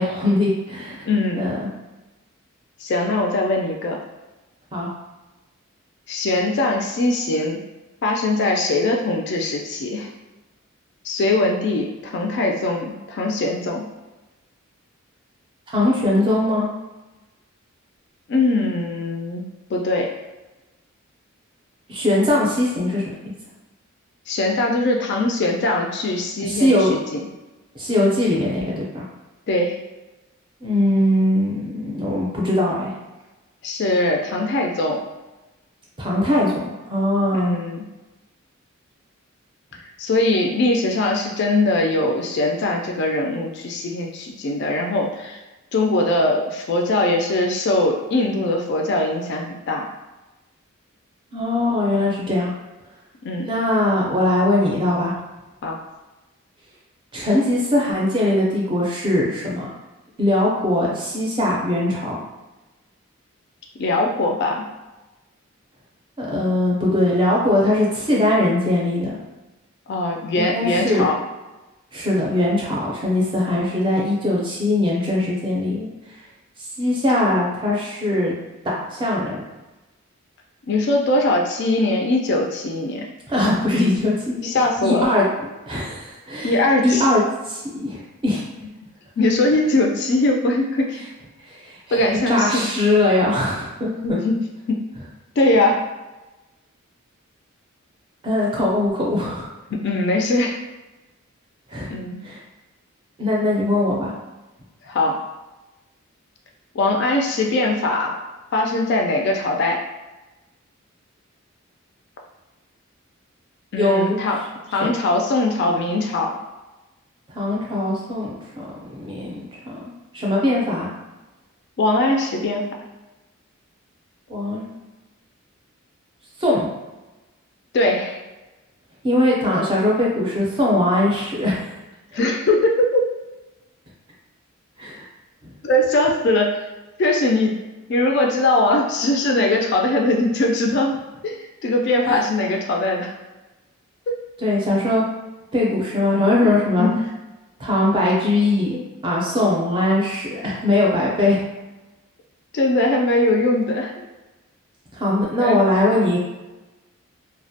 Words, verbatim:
你嗯，呃，行，那我再问你一个，好，玄奘西行发生在谁的统治时期？隋文帝、唐太宗、唐玄宗？唐玄宗吗？嗯，不对，玄奘西行是什么意思？玄奘就是唐玄奘去西西边取游经。西游记里面那个对吧？对，嗯，我不知道哎。是唐太宗。唐太宗哦，嗯，所以历史上是真的有玄奘这个人物去西天取经的。然后，中国的佛教也是受印度的佛教影响很大。哦，原来是这样。嗯，那我来问你一道吧。好，成吉思汗建立的帝国是什么？辽国、西夏、元朝？辽国吧。呃，不对，辽国它是契丹人建立的，哦，元应该是元朝。是的，元朝。成吉思汗是在一九七一年正式建立的。西夏它是党项人，你说多少七一年？一九七一年，啊，不是一九七，吓死我了。一二一二七，一二七，你说一九七，我会不敢相诈信。尸了呀。对呀，嗯，口误口误。嗯，没事。嗯，那那你问我吧。好，王安石变法发生在哪个朝代？嗯，有唐唐朝、谁？宋朝、明朝。唐朝、宋朝、明朝，什么变法？王安石变法。王宋，对，因为唐小时候背古诗宋王安石。我笑死了。确实你，你如果知道王安石是哪个朝代的，你就知道这个变法是哪个朝代的。对，小时候背古诗嘛，小时候说什么嗯，唐白居易啊，宋王安石，没有白背。真的还蛮有用的。好，那那我来问你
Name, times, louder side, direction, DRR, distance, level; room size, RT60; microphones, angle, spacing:
voice 1, 0.0-1.0 1.4-1.7 4.7-4.9 15.7-16.7 21.9-23.3 26.4-27.0 27.7-29.0 30.6-32.9 36.0-37.5 51.3-52.5 53.4-55.1 57.1-59.7 60.2-62.2 66.2-69.2 70.3-71.0 71.9-75.9 76.8-78.3 78.6-79.4 83.3-84.5 84.8-85.2 85.7-86.5 86.8-87.2 87.5-88.4 91.6-93.9 98.2-99.5 101.7-101.9 102.2-102.4 103.2-104.1 113.8-114.2 114.8-114.9 117.3-119.4 120.1-120.9 124.3-124.7 126.4-126.7 129.0-131.7 134.8-135.0 135.4-135.5 142.1-142.2 144.4-145.0 145.5-146.9 147.6-151.4 154.9-156.2, left 1 dB, 25° right, -4 dB, 0.5 m, -20 dB
voice 2, 1.0-1.5 2.8-4.0 6.1-7.6 8.0-10.1 11.0-13.8 18.3-20.1 24.3-27.3 29.5-29.8 33.6-35.0 37.3-37.9 39.8-45.4 45.7-49.9 53.2-53.5 55.6-55.8 63.8-64.6 69.9-71.2 73.5-73.6 80.7-83.1 84.4-85.1 86.4-87.1 89.2-91.0 91.9-92.7 94.0-94.4 94.7-94.8 95.4-95.8 99.7-100.6 101.9-102.2 104.8-105.2 106.7-108.2 108.5-109.8 113.7-114.4 114.7-116.4 121.8-122.7 127.7-128.2 132.1-133.0 135.6-136.5 137.0-137.6 137.9-141.0 141.2-143.1 144.1-144.2 146.4-146.5 146.8-147.0 152.5-153.9 155.4-155.9, left 2 dB, 55° left, 1 dB, 0.3 m, -21 dB
2.2 x 2.0 x 2.7 m, 1.1 s
head